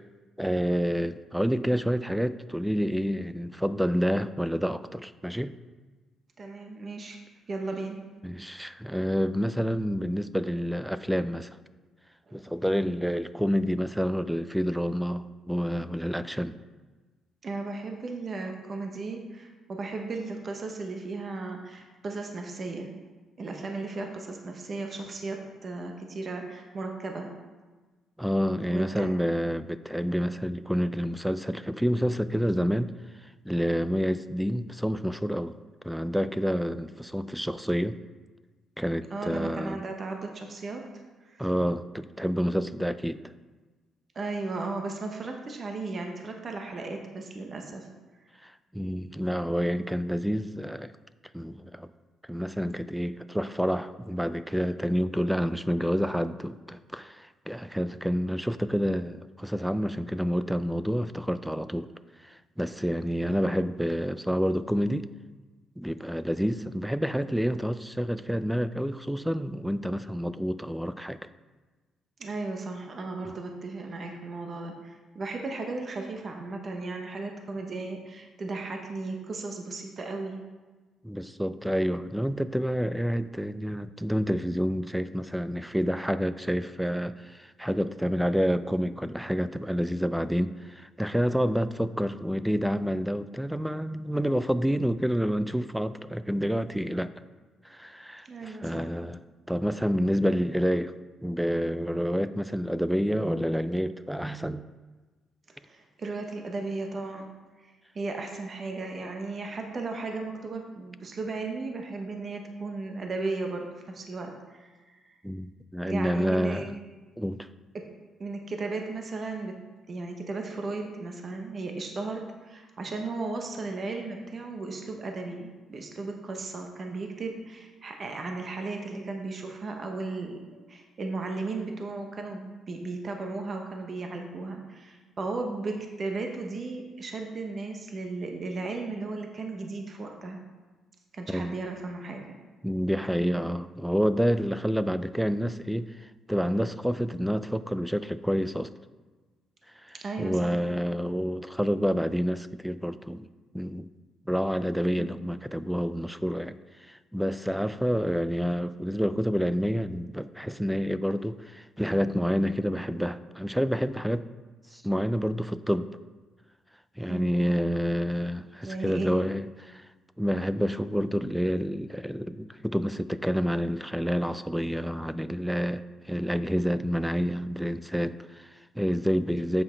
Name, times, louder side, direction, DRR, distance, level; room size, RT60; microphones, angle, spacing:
voice 1, 0.4-5.5 8.2-11.5 12.3-16.5 28.2-32.9 33.2-35.5 35.8-38.0 38.8-39.8 41.4-43.2 48.4-50.9 51.3-51.9 52.3-61.9 62.2-65.1 65.8-71.2 73.2-73.3 81.0-97.1 97.6-99.2 99.5-100.9 101.2-104.6 115.2-115.5 115.7-116.7 117.2-117.5 141.3-141.6 142.6-148.7 149.8-153.3 153.5-153.9 154.3-164.3 164.7-165.9 167.0-169.9 170.2-179.6, equal, 5° right, 13 dB, 0.3 m, -28 dB
voice 2, 6.4-7.2 7.5-8.0 12.3-12.4 17.4-22.9 23.4-27.3 28.7-29.1 30.2-30.3 39.1-40.8 41.2-41.4 44.1-47.9 63.3-63.5 72.2-80.4 98.2-98.8 105.6-107.3 107.6-115.1 115.8-116.7 117.7-117.8 118.2-119.6 119.9-140.4 141.1-142.2 143.2-143.4 149.9-150.5 155.0-155.1 167.1-167.5 168.7-169.2, right 3 dB, 45° right, 3 dB, 1.0 m, -35 dB
7.8 x 5.8 x 4.4 m, 1.3 s
cardioid pair, 90°, 0 cm